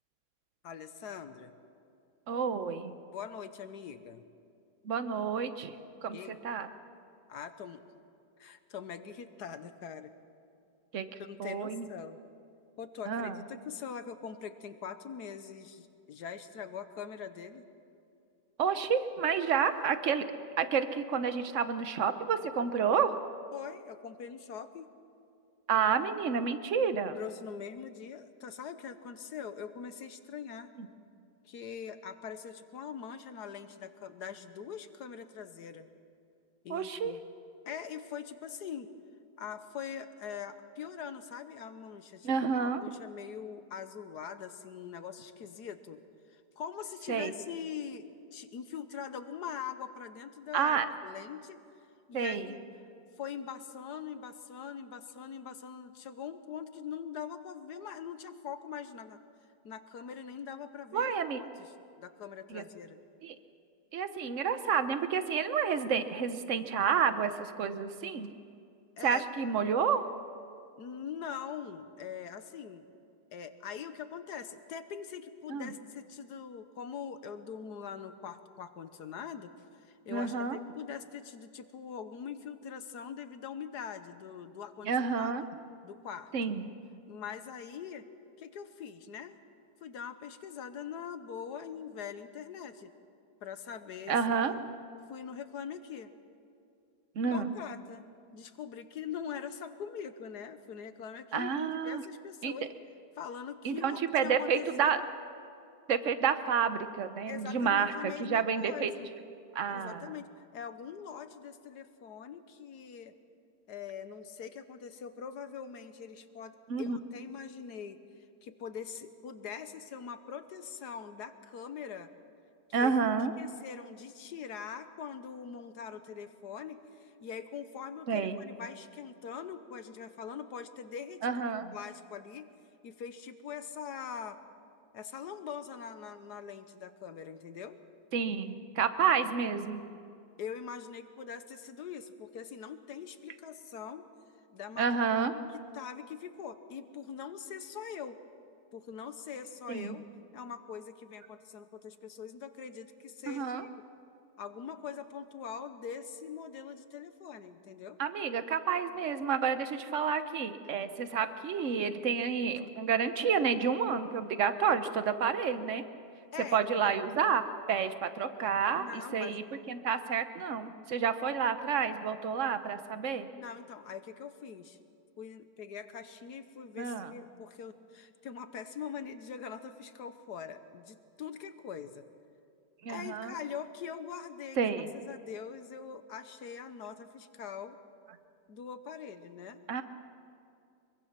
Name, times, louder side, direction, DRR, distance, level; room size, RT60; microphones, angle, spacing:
voice 1, 0.6-1.5 3.1-4.2 6.1-6.3 7.3-7.9 8.4-10.1 11.2-12.2 12.8-17.6 23.5-24.9 27.1-30.7 31.4-35.9 36.6-37.2 37.6-38.9 39.4-42.3 42.6-46.0 46.3-50.8 51.0-51.6 52.1-52.6 53.2-59.2 59.6-61.1 61.6-61.7 62.0-63.0 69.0-69.2 70.8-72.8 73.3-84.9 85.2-85.3 85.8-86.3 87.1-88.0 88.4-89.4 89.8-92.9 93.4-94.6 95.1-96.1 97.2-98.1 98.3-102.7 103.1-105.0 107.3-109.1 109.7-113.1 113.7-118.0 118.4-122.1 122.7-122.9 123.4-131.4 131.7-132.5 132.8-134.4 134.9-137.8 140.4-144.1 144.5-145.0 145.3-148.2 148.7-150.0 150.3-153.7 154.4-158.0 166.3-167.0 168.7-169.4 173.3-174.8 175.2-182.0 182.9-187.8 188.5-189.6, left 7 dB, 65° left, 10 dB, 1.5 m, -43 dB
voice 2, 2.3-3.0 4.8-5.7 6.0-6.7 10.9-11.1 11.4-11.9 13.1-13.4 18.6-20.2 20.6-23.1 25.7-27.2 30.8-30.9 36.7-37.1 42.2-42.8 47.1-47.3 50.5-50.9 52.1-52.5 60.9-61.4 62.5-62.6 63.2-63.4 63.9-68.3 69.0-70.1 75.5-75.7 80.1-80.6 84.8-85.4 86.3-86.7 94.1-94.5 97.1-97.5 101.3-102.0 102.4-102.5 103.6-105.0 105.9-108.9 109.5-110.1 116.7-117.0 122.7-123.3 128.1-128.4 131.2-131.8 138.1-139.8 144.8-145.3 149.7-149.9 153.3-153.7 158.0-165.8 166.5-173.3 176.8-177.1 182.8-183.3 184.6-184.9 189.7-189.8, right 6 dB, 50° right, 11 dB, 1.1 m, -30 dB
24.5 x 23.0 x 5.9 m, 2.4 s
omnidirectional pair, 1.9 m